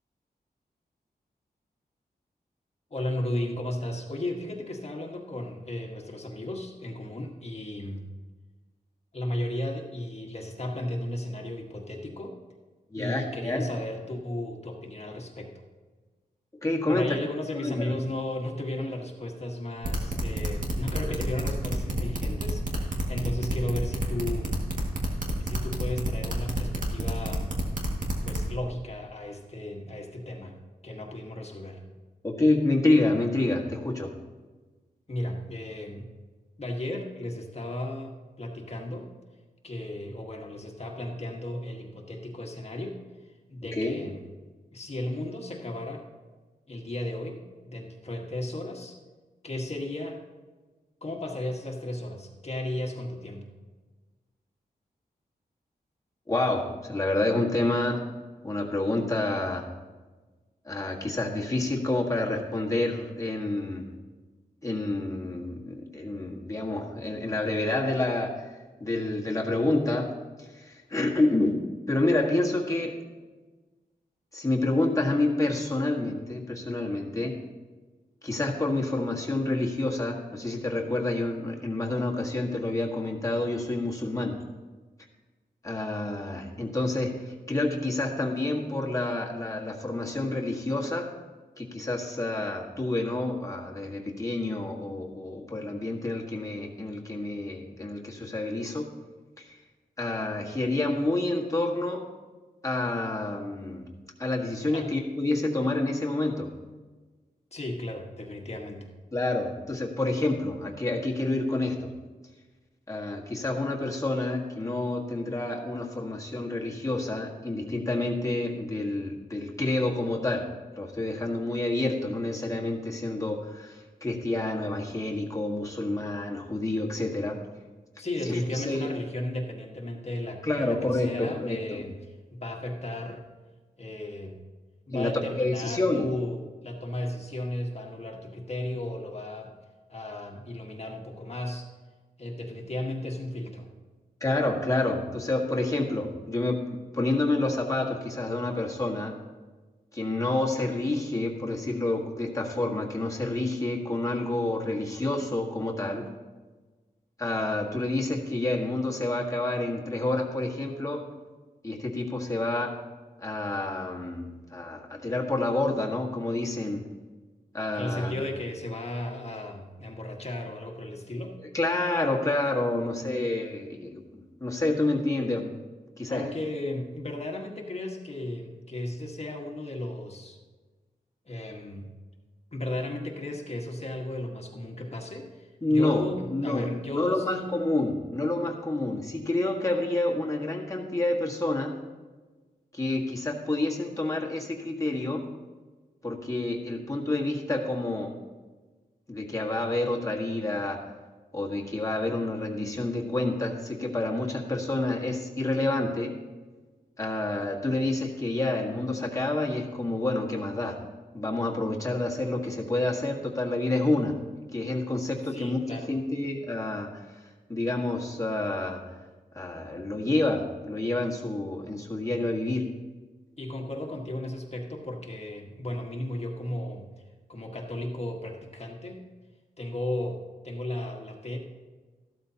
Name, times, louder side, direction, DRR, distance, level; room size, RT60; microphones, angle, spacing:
voice 1, 2.9-8.0 9.1-12.4 13.0-15.5 16.9-24.7 25.4-27.6 28.2-31.8 35.1-36.1 36.6-39.1 39.6-43.0 43.5-44.2 44.7-46.0 46.7-49.0 49.4-50.2 51.0-53.5 104.7-104.9 107.5-108.9 128.0-133.2 133.8-134.4 134.9-139.5 139.9-141.7 142.2-143.7 167.7-171.4 176.1-180.4 181.2-181.9 182.5-187.5 215.3-215.9 223.4-226.9 227.3-229.0 229.6-230.2 230.4-231.4, left 1 dB, 40° left, 1 dB, 1.5 m, -35 dB
voice 2, 12.9-13.6 16.6-17.1 17.6-18.0 32.2-34.1 43.7-44.0 56.3-58.0 58.4-59.7 60.6-63.8 64.6-68.5 68.8-70.1 70.4-72.9 74.3-77.4 78.2-84.4 85.6-91.1 91.6-98.9 99.4-99.6 100.0-102.0 102.6-103.9 104.2-106.5 109.1-111.9 112.9-120.5 120.8-127.4 128.3-128.9 130.4-131.8 134.9-136.1 144.2-149.1 149.9-156.1 157.2-161.0 161.6-162.7 163.2-166.9 167.5-168.1 171.5-175.5 176.0-176.3 185.6-186.0 186.3-191.7 192.7-195.3 196.0-198.1 199.1-200.8 201.3-206.1 207.0-210.8 211.1-214.2 214.5-218.8 219.3-222.7, left 2 dB, 20° left, -1 dB, 1.6 m, -28 dB
sound 1, 19.8-28.5, right 1 dB, 55° right, 2.0 m, -29 dB
14.0 x 12.5 x 2.8 m, 1.3 s
wide cardioid pair, 110°, 17 cm